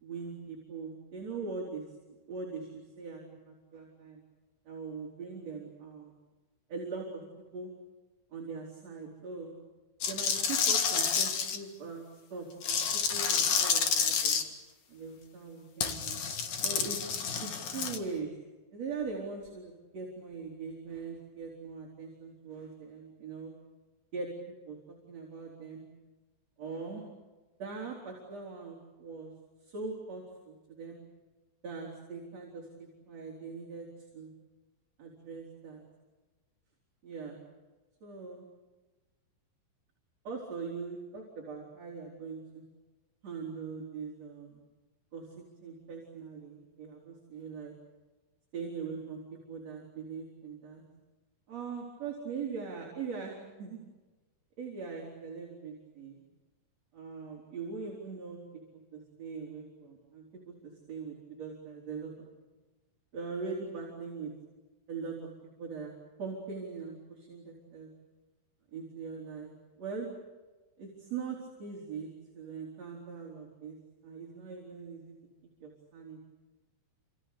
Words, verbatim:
with people. They know what they s- what they should say at a particular time that will bring them uh, a lot of people on their side. So they might pick up some sensitive uh, stuff and people will start working and they will start working on it. So it's, it's two ways. It's either they want to get more engagement, get more attention towards them, you know, get people talking about them, or that particular one was so hurtful to them that they can't just keep quiet. They needed to address that. Yeah. So also you talked about how you are going to handle this um, gossiping personally. It happens to you like staying away from people that believe in that. Uh, first, maybe you are, if you are if you are a celebrity, um, you won't even know people to stay away from and people to stay with because there's a lot of you're already battling with a lot of people that are pumping in and pushing themselves into your life. Well, it's not easy to encounter all of this, and it's not even easy to keep your sanity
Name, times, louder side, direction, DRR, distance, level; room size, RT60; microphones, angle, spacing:
voice 1, 0.0-1.8 2.3-4.2 4.7-6.1 6.7-7.2 7.5-7.7 8.3-9.6 10.0-12.8 13.1-14.4 14.9-16.2 16.6-17.1 17.4-18.3 18.7-23.5 24.1-25.8 26.6-27.0 27.6-29.3 29.6-31.0 31.6-33.9 34.1-34.3 35.0-35.8 37.0-37.4 38.0-38.4 40.3-42.6 43.2-44.6 45.1-47.7 48.5-50.8 51.5-53.8 54.6-56.2 56.9-62.1 63.1-64.3 64.9-65.3 65.6-65.9 66.2-67.9 68.7-69.5 69.8-70.1 70.8-73.8 74.0-75.1 75.6-76.2, right 4 dB, 40° right, -2 dB, 5.1 m, -41 dB
sound 1, 10.0-11.6 12.6-14.4 15.8-18.0, left 6 dB, 50° left, 3.0 m, -29 dB
30.0 x 28.0 x 6.9 m, 1.2 s
omnidirectional pair, 5.1 m